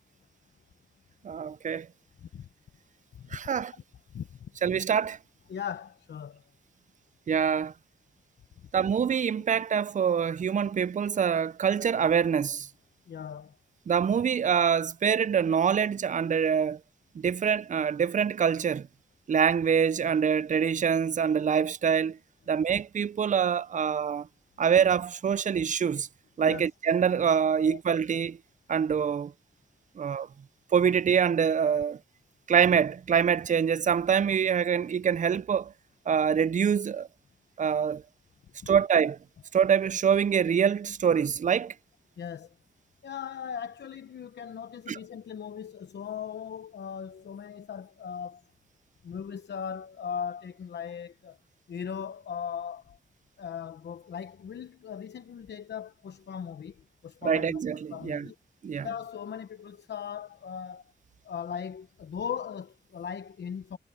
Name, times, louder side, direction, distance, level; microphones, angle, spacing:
voice 1, 1.2-1.9 3.3-3.7 4.6-5.2 7.3-7.7 8.7-12.7 13.9-16.8 17.2-18.9 19.3-22.2 22.5-24.3 24.6-26.1 26.4-28.4 28.7-29.3 30.0-30.3 30.7-32.0 32.5-35.7 36.1-37.1 37.6-38.0 38.7-39.2 39.5-41.7 44.9-45.0 57.2-58.3 58.6-58.9, right 7 dB, 45° right, 0.4 m, -25 dB
voice 2, 4.1-4.8 5.5-6.4 13.1-13.6 26.4-26.6 27.6-27.8 38.6-38.7 42.2-42.5 43.0-48.4 49.0-51.4 51.7-53.0 53.4-57.6 57.9-58.3 58.8-60.8 61.2-63.8, left 7 dB, 85° left, 0.9 m, -38 dB
cardioid pair, 60°, 17 cm